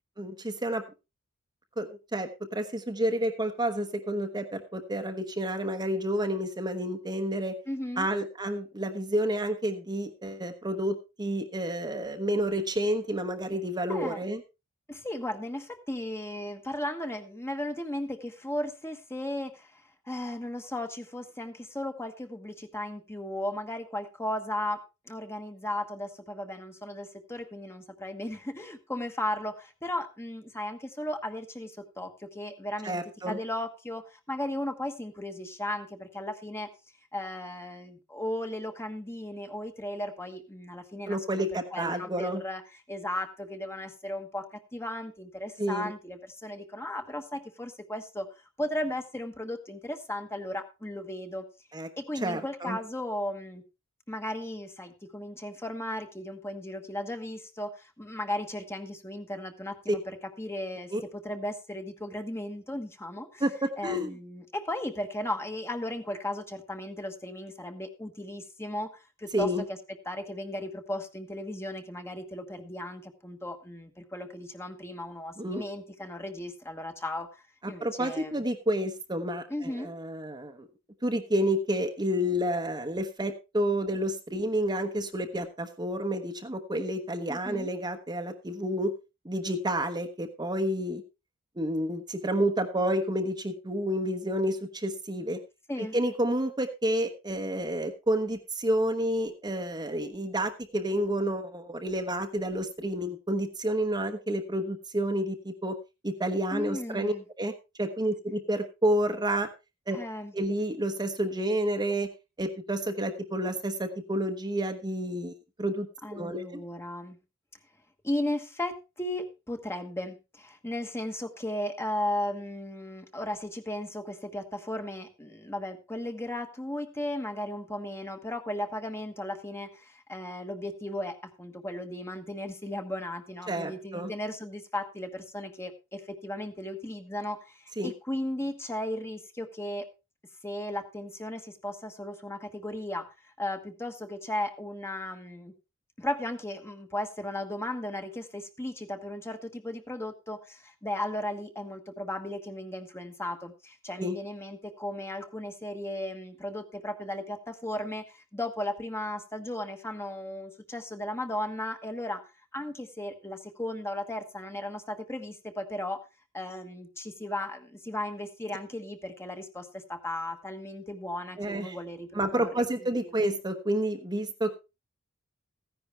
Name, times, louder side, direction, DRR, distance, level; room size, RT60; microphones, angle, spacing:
voice 1, 0.2-0.8 1.8-7.5 8.0-14.4 32.8-33.4 41.1-42.4 45.6-45.9 51.7-51.9 52.2-52.8 60.9-61.0 63.4-64.2 69.3-69.6 75.4-75.6 77.6-80.7 81.0-88.9 89.2-91.0 91.6-95.4 95.8-105.8 106.0-107.5 107.8-109.5 109.9-110.0 110.3-112.1 112.4-115.3 115.6-116.6 133.5-134.1 137.8-137.9 154.0-154.2 171.4-171.8 172.1-174.5, right 1 dB, 20° right, 5 dB, 1.0 m, -30 dB
voice 2, 7.7-8.1 13.9-14.2 14.9-19.8 20.1-33.0 33.3-36.7 37.1-42.6 42.9-48.3 48.6-51.4 52.0-53.6 54.1-63.4 63.8-69.5 70.0-77.3 77.7-78.3 79.5-79.9 87.3-87.7 95.7-96.0 106.5-107.2 109.9-110.3 116.0-117.2 118.0-139.9 140.4-145.5 146.0-162.2 162.5-166.0 166.3-173.1, left 1 dB, 10° left, 6 dB, 1.3 m, -36 dB
15.0 x 10.5 x 3.3 m, 0.27 s
head